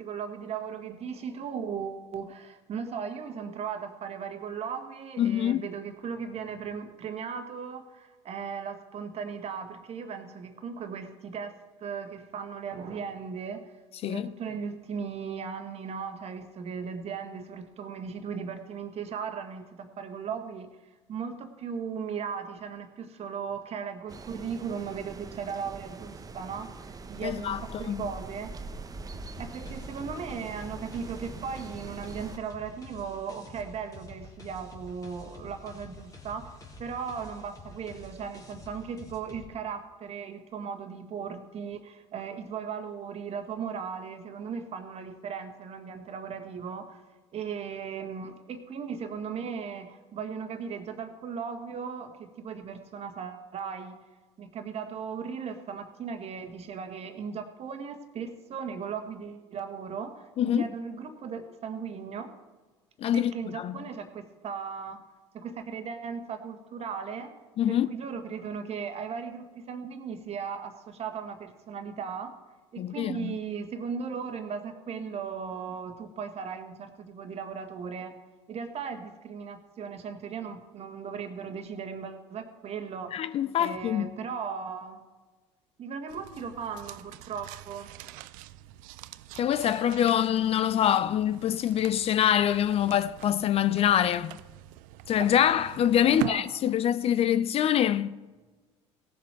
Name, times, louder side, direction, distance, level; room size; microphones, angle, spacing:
voice 1, 0.0-13.6 14.0-20.7 21.1-28.7 29.4-36.5 36.8-47.0 47.3-54.0 54.4-62.3 63.1-65.0 65.3-67.3 67.7-72.3 72.7-78.1 78.5-83.2 83.6-85.0 85.8-87.9 96.0-96.4, right 6 dB, 40° right, 1.6 m, -37 dB
voice 2, 5.2-5.6 14.0-14.3 27.2-28.0 60.4-60.7 63.0-63.8 67.6-67.9 72.8-73.3 83.1-84.1 89.3-94.3 95.1-98.1, left 10 dB, 40° left, 0.5 m, -25 dB
sound 1, 24.1-32.4, right 3 dB, 25° right, 0.9 m, -43 dB
sound 2, 29.3-39.4, left 2 dB, 25° left, 3.2 m, -48 dB
sound 3, 86.1-96.3, right 18 dB, 60° right, 0.5 m, -42 dB
17.5 x 7.2 x 4.6 m
hypercardioid pair, 70°, 15 cm